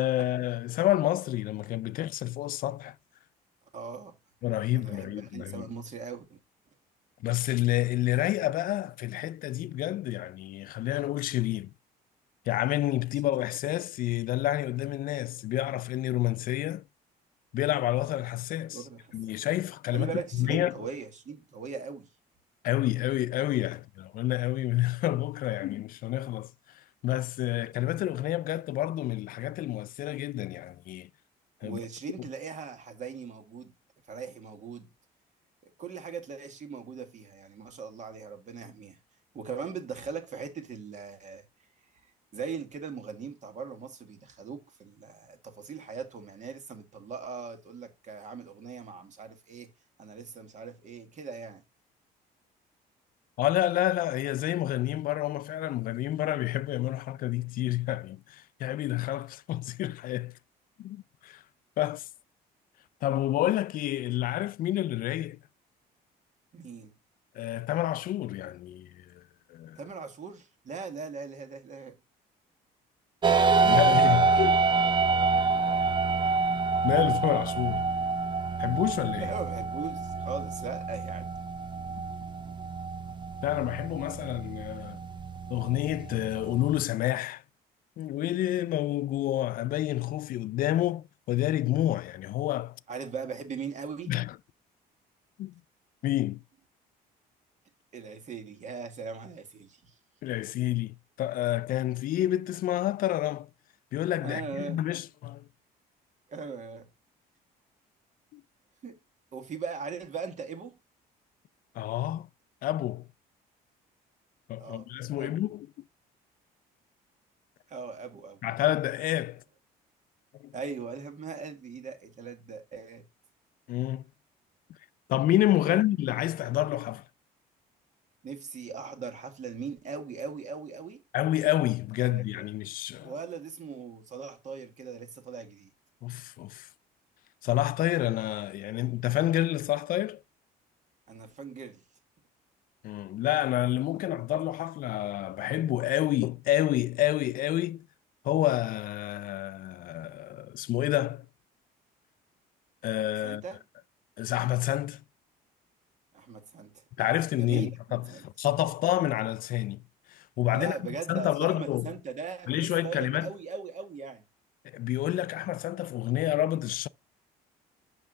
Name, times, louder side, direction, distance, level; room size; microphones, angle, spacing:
voice 1, 0.0-3.0 4.4-5.7 7.2-11.7 12.5-16.8 17.5-18.9 19.1-20.8 22.6-26.5 27.0-31.1 31.6-31.8 53.4-60.4 60.8-61.4 61.8-62.1 63.0-65.4 67.4-69.2 69.5-69.8 73.6-74.7 76.8-77.9 78.6-79.3 83.4-85.0 85.5-87.4 88.0-92.8 94.1-94.4 95.4-95.5 96.0-96.4 100.2-103.5 103.9-105.4 108.3-108.4 111.8-112.3 112.6-113.1 114.5-115.7 118.4-119.4 120.4-120.5 123.7-124.0 125.1-127.0 131.1-133.1 136.0-136.7 137.4-140.2 142.8-147.9 148.2-151.3 152.8-153.4 154.2-155.0 157.0-159.8 160.1-161.9 162.5-163.3 164.7-166.9, left 14 dB, 55° left, 0.4 m, -29 dB
voice 2, 3.7-4.1 4.7-6.4 18.7-19.4 19.9-22.1 31.6-33.7 34.1-34.9 35.6-39.0 39.3-41.4 42.3-49.7 50.0-51.6 66.5-66.9 69.8-72.0 79.1-81.3 92.9-94.1 97.9-99.9 104.2-104.8 106.3-106.9 108.8-109.0 109.3-110.8 114.6-114.9 115.2-115.4 117.7-118.4 120.5-123.0 125.6-125.8 128.2-131.0 132.0-132.4 133.0-135.7 141.1-141.8 153.2-153.6 156.1-156.8 157.4-158.2 160.5-164.2, right 5 dB, 45° right, 1.7 m, -40 dB
sound 1, 73.2-86.8, right 4 dB, 30° right, 0.6 m, -27 dB
6.4 x 5.6 x 3.7 m
cardioid pair, 110°, 17 cm